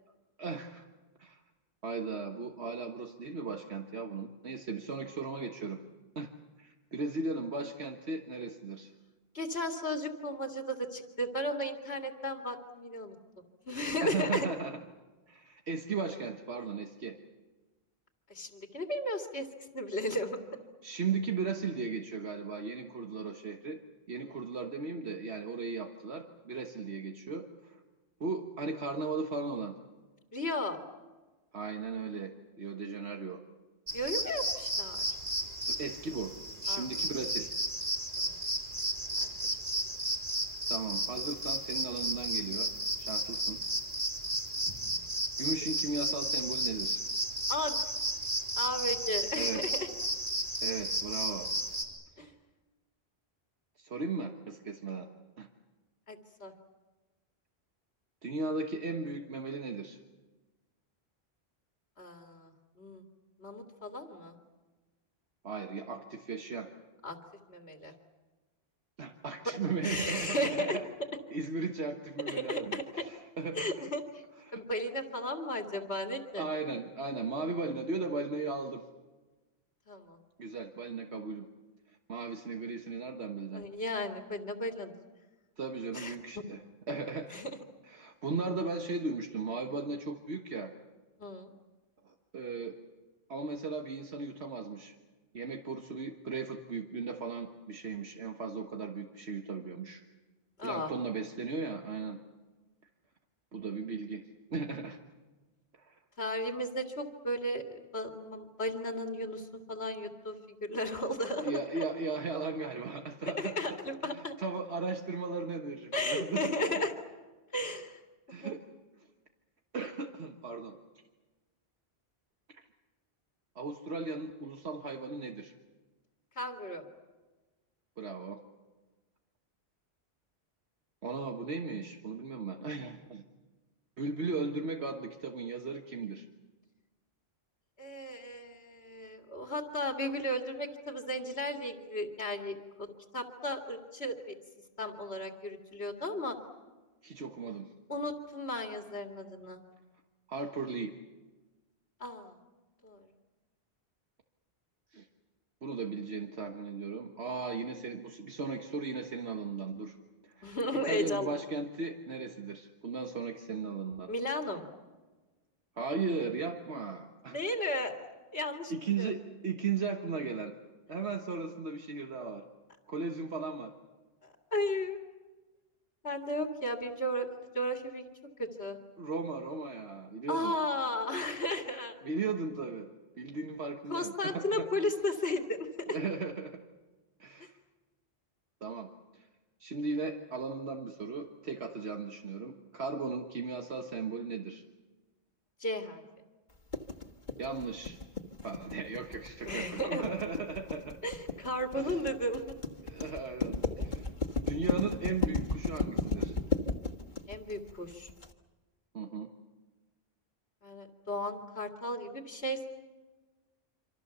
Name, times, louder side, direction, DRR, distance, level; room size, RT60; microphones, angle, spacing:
voice 1, 0.4-0.8 1.2-1.4 1.8-5.8 6.1-6.3 6.6-8.9 14.0-14.8 15.3-17.2 20.8-23.8 24.1-27.8 28.2-29.7 31.5-33.4 35.7-36.3 36.6-37.5 40.7-42.7 43.0-43.6 45.4-47.0 49.3-49.6 50.6-51.5 52.2-52.3 53.8-55.1 55.4-55.5 58.2-60.0 65.4-66.7 67.8-67.9 69.0-70.8 71.3-73.7 74.5-74.6 76.4-78.8 80.4-81.5 82.1-83.6 85.6-86.6 86.9-87.4 87.8-90.7 92.0-92.7 93.3-94.9 95.3-100.0 100.6-102.2 103.5-104.2 104.5-105.0 105.8-106.0 111.4-113.5 114.0-116.5 118.3-118.6 119.7-120.8 122.5-122.6 123.5-125.5 128.0-128.4 131.0-133.2 134.0-136.2 147.0-147.7 150.3-150.9 154.9-155.1 155.6-159.9 160.4-164.1 165.8-167.4 168.7-170.5 170.9-172.4 172.9-173.7 179.0-180.6 182.0-182.9 183.2-184.7 185.9-186.6 187.2-187.5 188.6-189.3 189.6-194.6 197.4-198.0 198.4-201.0 201.7-202.0 202.8-204.1 204.5-206.3 208.9-209.3, right 4 dB, 80° right, 3 dB, 1.6 m, -37 dB
voice 2, 9.3-13.2 13.7-14.5 18.3-19.5 19.7-20.4 24.2-24.3 30.3-30.8 33.9-35.0 36.7-36.9 38.2-38.4 39.2-39.5 47.5-47.8 48.6-49.9 52.2-52.3 56.1-56.5 62.0-62.5 62.8-63.0 63.4-64.4 67.0-67.2 67.5-67.9 69.8-70.8 72.3-73.1 73.6-74.2 74.5-76.5 79.9-80.2 83.5-84.9 85.9-86.1 87.3-87.5 91.2-91.5 100.6-100.9 106.2-110.3 110.6-111.8 113.2-114.3 115.9-116.9 117.5-118.0 118.3-118.5 126.4-126.8 137.8-144.2 144.8-146.4 147.9-149.6 152.0-152.3 152.8-153.0 160.4-161.4 164.1-164.7 167.3-169.1 174.5-175.0 176.0-177.3 177.5-178.1 178.4-178.8 180.3-181.9 183.9-186.0 195.6-196.0 199.5-200.0 201.0-202.5 207.3-208.1 210.6-212.7, left 1 dB, 80° left, 2 dB, 2.5 m, -35 dB
sound 1, 33.9-51.8, right 1 dB, 50° right, 4.9 m, -33 dB
sound 2, 196.7-208.3, left 4 dB, 45° left, 1.8 m, -33 dB
27.0 x 26.5 x 7.0 m, 1.2 s
omnidirectional pair, 1.1 m